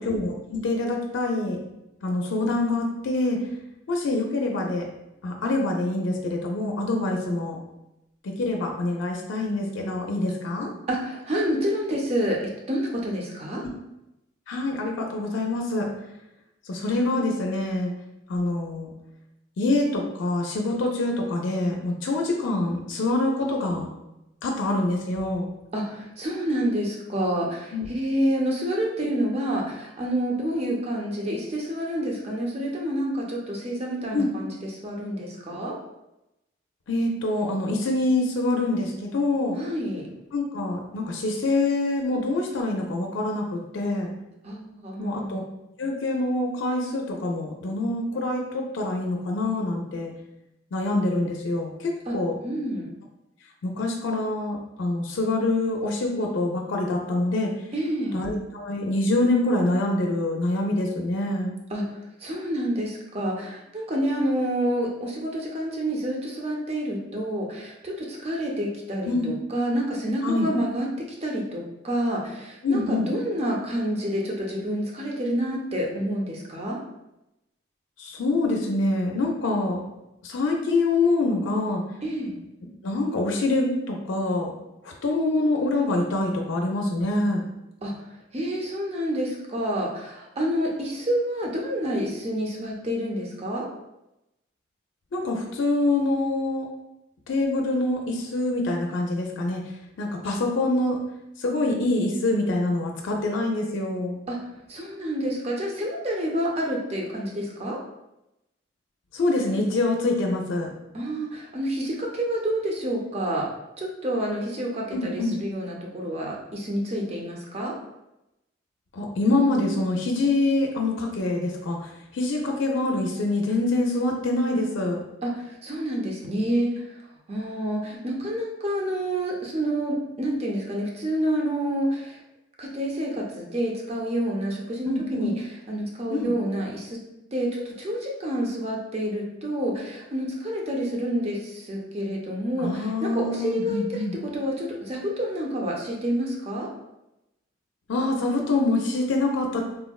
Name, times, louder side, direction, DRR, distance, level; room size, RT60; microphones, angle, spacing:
voice 1, 0.1-1.6 2.0-3.4 3.9-4.8 5.2-7.6 8.4-10.7 14.5-15.9 16.7-17.9 18.3-18.9 19.6-23.9 24.4-25.5 27.7-27.9 34.1-34.3 36.9-39.6 40.3-44.1 45.0-45.4 45.8-50.1 50.7-52.3 53.6-57.5 58.1-61.6 69.1-69.3 70.2-70.5 72.6-73.1 78.0-79.8 80.2-81.8 82.8-84.5 84.8-87.4 95.1-96.7 97.3-99.6 100.0-101.0 101.4-104.2 109.1-110.7 114.9-115.4 118.9-125.0 134.9-135.3 136.1-136.3 142.6-144.1 147.9-149.6, left 2 dB, 75° left, 0 dB, 0.4 m, -25 dB
voice 2, 10.9-13.6 25.7-34.5 34.8-35.8 39.5-40.1 44.4-45.4 52.1-52.2 52.4-52.9 57.7-58.2 61.7-61.8 62.2-70.9 71.2-76.8 82.0-82.3 87.8-87.9 88.3-93.7 104.3-104.4 104.7-107.8 110.9-113.5 113.8-117.8 125.2-127.0 127.3-132.2 132.6-137.0 137.3-146.7, equal, 30° right, -1 dB, 0.5 m, -28 dB
3.5 x 2.1 x 2.3 m, 0.89 s
head